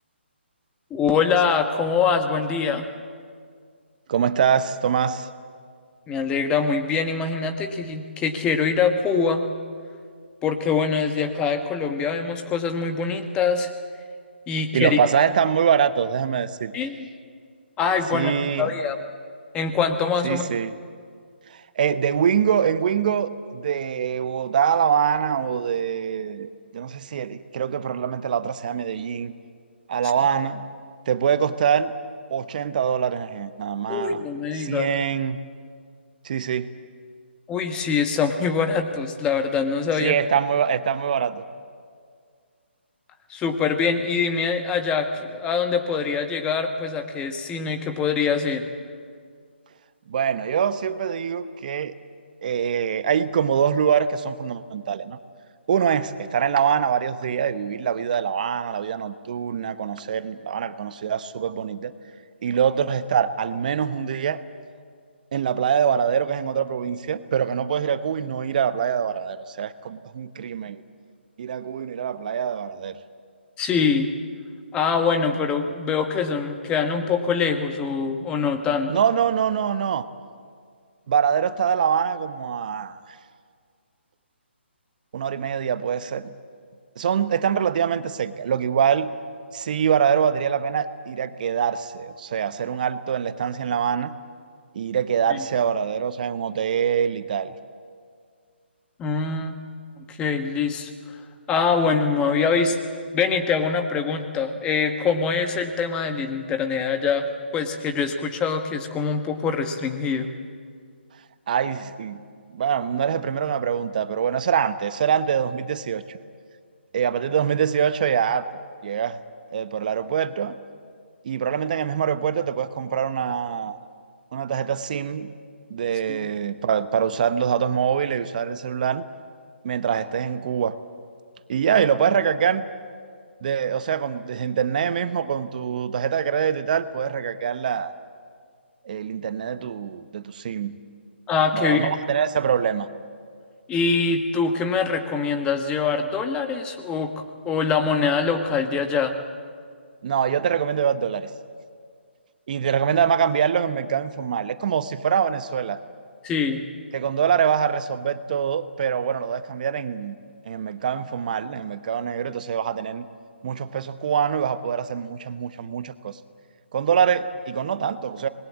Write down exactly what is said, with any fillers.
Hola, ¿cómo vas? Buen día. ¿Cómo estás, Tomás? Me alegra muy bien. Imagínate que, que quiero ir a Cuba porque, bueno, desde acá de Colombia vemos cosas muy bonitas y Y los quería pasajes están muy baratos, déjame decirte. ir. Ay, bueno, no Sí, sabía. ¿En cuánto más o sí, menos? sí. Eh, de Wingo, en Wingo, de Bogotá a La Habana o de, yo no sé si, creo que probablemente la otra sea Medellín, a La Habana, te puede costar ochenta dólares eh, nada Uy, más, no me digas. cien, sí, sí. Uy, sí, están muy baratos. La verdad, no Sí, sabía. está muy, está muy barato. Súper bien. Y dime allá a dónde podría llegar, pues a qué destino y qué podría ir. Bueno, yo siempre digo que eh, hay como dos lugares que son fundamentales, ¿no? Uno es estar en La Habana varios días y vivir la vida de La Habana, la vida nocturna, conocer La Habana, que es una ciudad súper bonita. Y lo otro es estar al menos un día en la playa de Varadero, que es en otra provincia, pero que no puedes ir a Cuba y no ir a la playa de Varadero. O sea, es, como- es un crimen ir a Cuba y no ir a la playa de Varadero. Sí. Ah, bueno, pero veo que son, quedan un poco lejos o, o no tanto. No, no, no, no, no. Varadero está de La Habana como a una hora y media puede ser. Son, están relativamente cerca, lo que igual sí, Varadero valdría la pena ir a quedarse, o sea, hacer un alto en la estancia en La Habana e ir a quedarse a Varadero, o sea, en un hotel y tal. Mm, ok, listo. Ah, bueno, no había visto. Ven y te hago una pregunta. Eh, ¿cómo es el tema del internet allá? Pues que yo he escuchado que es como un poco restringido. Ay, sí, bueno, no eres el primero que me pregunta, pero bueno, eso era antes, eso era antes de dos mil dieciocho. Eh, a partir de dos mil dieciocho ya llegas eh, por el aeropuerto y probablemente en el mismo aeropuerto te puedes comprar una, una tarjeta SIM Sí. de, para, para usar los datos móviles y usar el celular mientras estés en Cuba. Y ya, y lo puedes recargar, de, o sea, con, desde internet mismo, con tu tarjeta de crédito y tal, puedes recargar la, el internet de tu, de tu SIM. Ah, qué No, no vas a bien. tener ese problema. ¿Y tú qué me recomiendas? ¿Llevar dólares o, o la moneda local de allá? No, yo te recomiendo llevar dólares. Y te recomiendo además cambiarlo en el mercado informal. Es como si fuera Venezuela, Sí. que con dólares vas a resolver todo, pero bueno, lo debes cambiar en, en el mercado informal, en el mercado negro, entonces vas a tener muchos pesos cubanos y vas a poder hacer muchas, muchas, muchas cosas. Con dólares y con no tanto, o sea,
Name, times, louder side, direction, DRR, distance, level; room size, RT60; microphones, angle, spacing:
voice 1, 0.9-2.8 6.1-9.4 10.4-13.7 14.5-15.0 16.7-17.1 17.8-19.0 19.5-20.5 33.9-34.9 37.5-40.1 43.3-48.6 73.6-74.1 74.7-78.9 95.3-95.4 99.0-99.6 100.1-100.9 101.5-102.8 103.1-107.3 107.5-110.3 126.1-126.3 141.3-141.9 143.7-147.1 147.4-149.1 156.2-156.6, left 5 dB, 15° left, 6 dB, 1.5 m, -24 dB
voice 2, 4.1-5.3 14.7-16.7 18.1-18.7 20.2-20.7 21.5-29.3 29.9-30.6 31.1-32.0 32.3-34.2 34.5-35.4 36.2-36.7 40.0-41.4 50.1-52.0 52.4-55.2 55.7-61.9 62.4-64.4 65.3-70.8 71.4-73.0 78.9-80.0 81.1-83.0 85.1-86.3 87.0-89.1 89.5-94.1 94.7-97.5 111.5-112.2 112.5-116.2 116.9-118.4 118.8-119.2 119.5-120.5 121.2-123.8 124.3-125.4 125.7-129.0 129.6-130.8 131.5-132.7 133.4-137.9 138.8-140.8 141.5-142.9 150.0-151.3 152.5-155.8 156.9-160.2 160.4-163.0 163.4-166.2 166.7-168.3, right 8 dB, 45° right, 13 dB, 0.9 m, -24 dB
26.0 x 20.5 x 8.5 m, 2.1 s
figure-of-eight pair, 140°, 6 cm